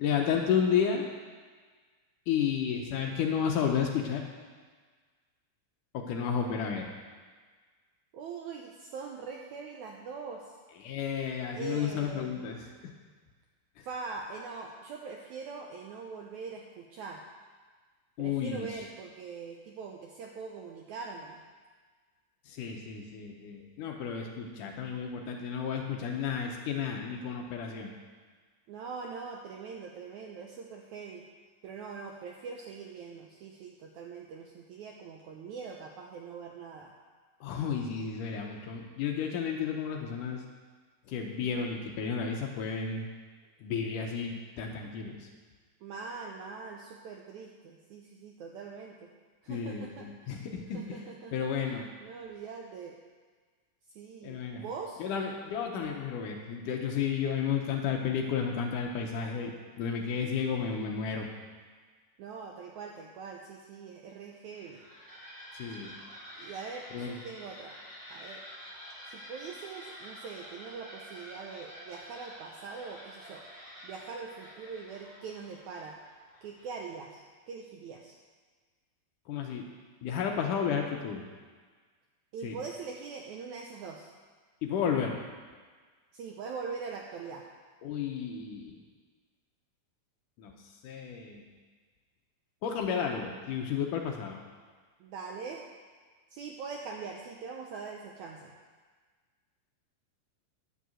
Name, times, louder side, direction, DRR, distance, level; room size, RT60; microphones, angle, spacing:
voice 1, 0.0-1.1 2.3-4.2 5.9-6.9 10.8-12.6 18.2-18.7 22.5-27.9 37.4-40.4 41.1-43.1 43.6-45.2 49.5-51.9 54.2-54.6 55.0-59.5 59.8-61.3 65.6-65.9 66.9-67.2 79.3-79.7 80.0-81.2 82.4-82.6 84.6-85.2 87.8-88.8 90.4-90.5 90.8-91.4 92.6-94.4, left 7 dB, 70° left, 2 dB, 2.2 m, -32 dB
voice 2, 8.1-10.5 11.5-12.4 13.8-17.2 18.2-21.4 28.7-31.2 31.6-36.9 45.8-49.1 49.4-53.0 53.9-55.0 62.2-64.8 65.8-66.0 66.4-67.8 68.1-68.4 69.1-73.4 73.8-76.0 76.4-78.2 82.3-84.1 86.1-87.5 95.0-95.6 96.3-98.5, right 5 dB, 75° right, 0 dB, 1.7 m, -42 dB
sound 1, 64.4-77.0, equal, 20° right, 3.1 m, -49 dB
10.5 x 6.7 x 7.6 m, 1.5 s
omnidirectional pair, 4.2 m